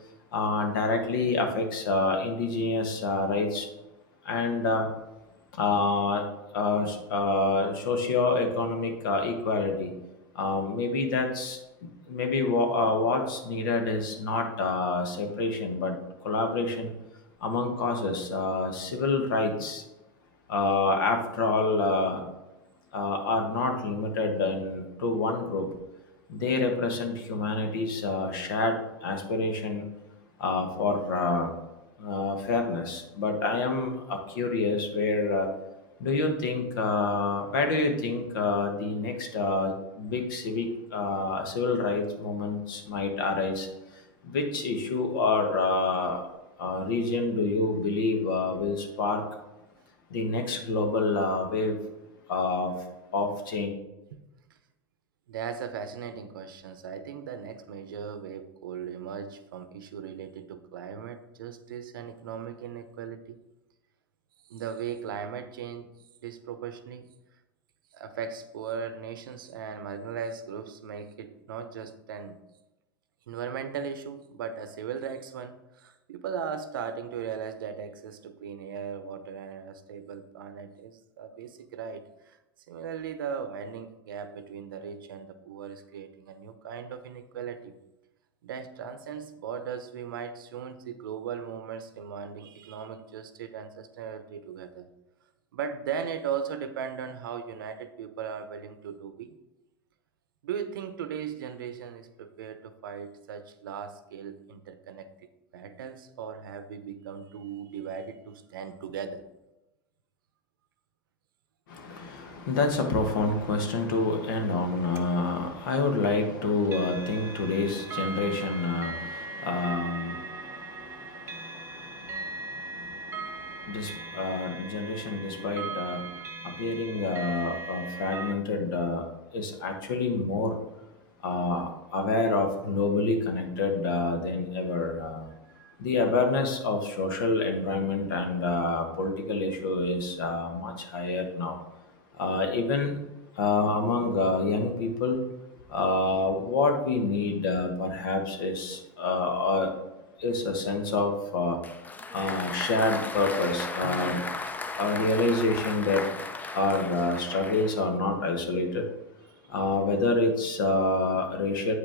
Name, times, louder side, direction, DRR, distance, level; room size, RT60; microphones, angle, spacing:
voice 1, 0.3-3.7 4.2-4.9 5.5-6.2 6.5-9.9 10.3-11.6 12.1-16.0 16.2-16.9 17.4-19.8 20.5-22.2 22.9-25.7 26.3-29.9 30.4-31.5 32.0-35.5 36.0-43.7 43.9-46.3 46.6-49.2 50.1-51.8 52.3-52.8 53.1-53.7 111.7-129.0 129.3-130.6 131.2-135.3 135.8-141.6 142.2-143.0 143.3-145.2 145.7-149.7 150.2-151.6 152.1-154.2 154.8-156.0 156.5-158.9 159.5-161.7, left 3 dB, 75° left, 5 dB, 1.3 m, -27 dB
voice 2, 55.3-63.4 64.5-65.9 66.2-67.1 67.9-72.4 73.3-82.4 82.7-87.7 88.4-94.9 95.5-99.3 100.4-105.1 105.5-109.2 135.5-135.7 153.8-154.2, right 7 dB, 75° right, 11 dB, 0.7 m, -38 dB
sound 1, 114.9-115.0 116.6-128.3, right 4 dB, 20° right, 0.8 m, -39 dB
Applause, 151.6-158.0, left 3 dB, 15° left, 0.5 m, -36 dB
8.3 x 5.0 x 3.6 m, 0.99 s
hypercardioid pair, 90°, 11 cm